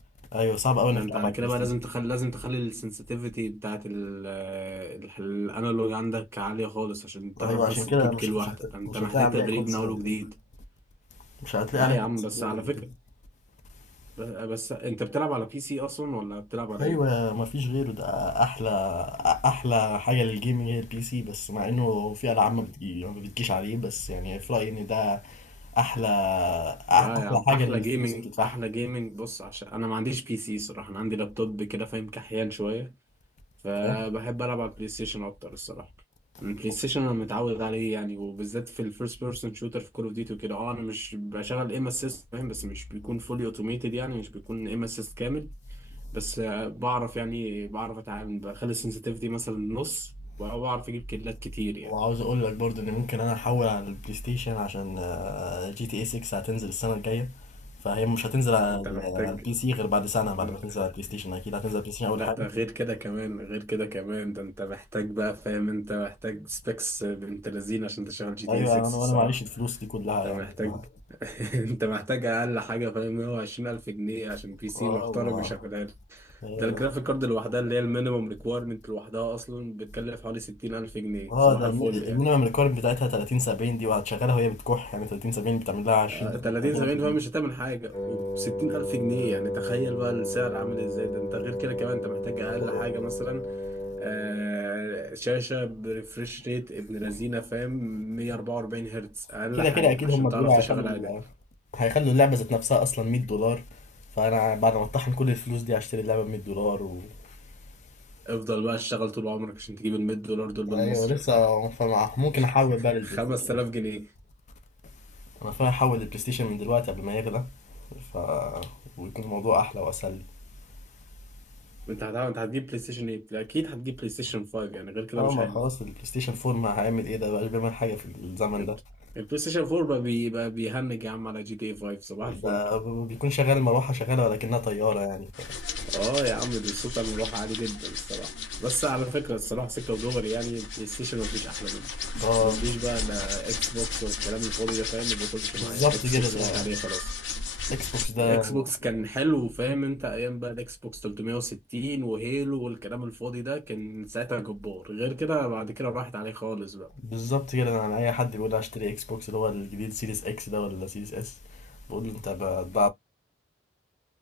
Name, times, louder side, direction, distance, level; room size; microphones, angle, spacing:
voice 1, 0.3-1.3 1.6-1.7 7.4-8.3 8.9-10.1 11.4-12.0 12.4-12.7 16.8-28.5 33.8-34.0 51.8-57.3 57.8-62.5 68.5-70.8 74.7-75.5 76.4-76.8 81.3-86.4 86.6-87.1 92.6-92.8 99.5-101.2 101.7-103.7 104.2-107.2 110.7-113.2 115.4-117.5 117.9-120.3 125.2-128.8 132.2-135.6 142.2-142.6 145.6-146.7 147.7-148.6 157.0-161.3 161.9-162.9, left 4 dB, 40° left, 0.5 m, -26 dB
voice 2, 0.9-10.3 11.7-12.9 14.2-17.0 27.0-32.9 33.6-35.9 36.4-45.5 46.1-50.1 50.4-51.9 58.6-59.5 60.4-60.8 62.1-68.8 69.1-69.3 70.2-82.2 86.1-93.7 94.0-99.9 100.2-101.1 108.3-111.4 112.3-112.5 113.1-114.1 121.9-125.6 128.6-128.7 129.2-132.6 135.9-138.3 138.6-141.9 142.4-147.1 148.2-156.9, right 1 dB, 15° right, 0.6 m, -31 dB
Wind instrument woodwind instrument, 87.9-94.5, left 1 dB, 20° left, 1.0 m, -32 dB
sound 1, 135.3-148.0, left 5 dB, 90° left, 0.6 m, -34 dB
2.2 x 2.2 x 3.9 m
head